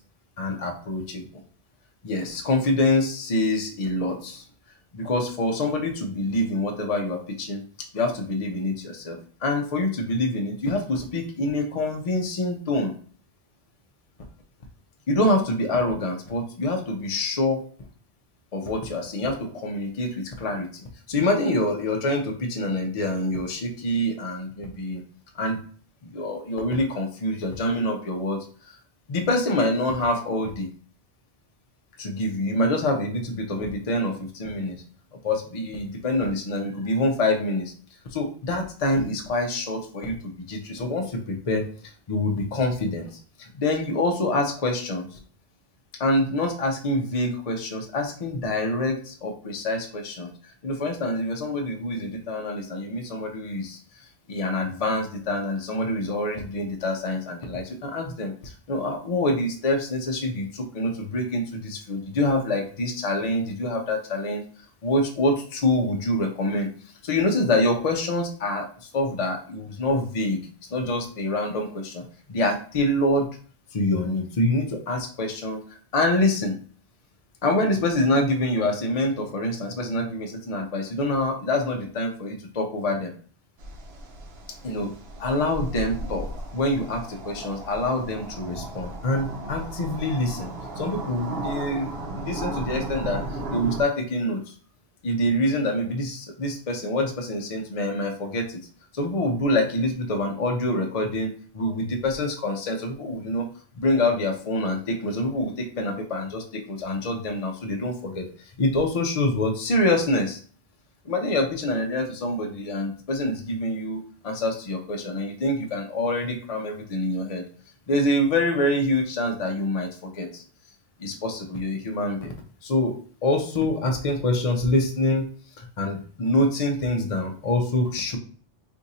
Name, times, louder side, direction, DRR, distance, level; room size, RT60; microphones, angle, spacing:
voice 1, 0.4-1.3 2.0-4.4 4.9-7.6 7.9-12.9 15.1-17.6 18.5-20.8 21.1-25.0 25.3-25.6 26.0-28.8 29.1-30.7 32.0-34.8 35.2-37.7 38.1-41.7 42.1-45.2 46.0-53.8 54.3-64.4 64.8-66.7 67.0-70.4 70.7-73.3 73.7-75.6 75.9-76.6 77.4-83.1 84.6-90.5 90.8-94.5 95.0-98.6 98.9-103.4 103.7-108.3 108.6-110.4 111.0-117.4 117.9-120.4 121.0-122.3 122.6-125.3 125.6-128.2, left 1 dB, 45° left, 3 dB, 0.6 m, -26 dB
sound 1, 83.6-93.8, right 1 dB, 80° right, 0.9 m, -35 dB
2.6 x 2.5 x 4.0 m, 0.43 s
omnidirectional pair, 1.0 m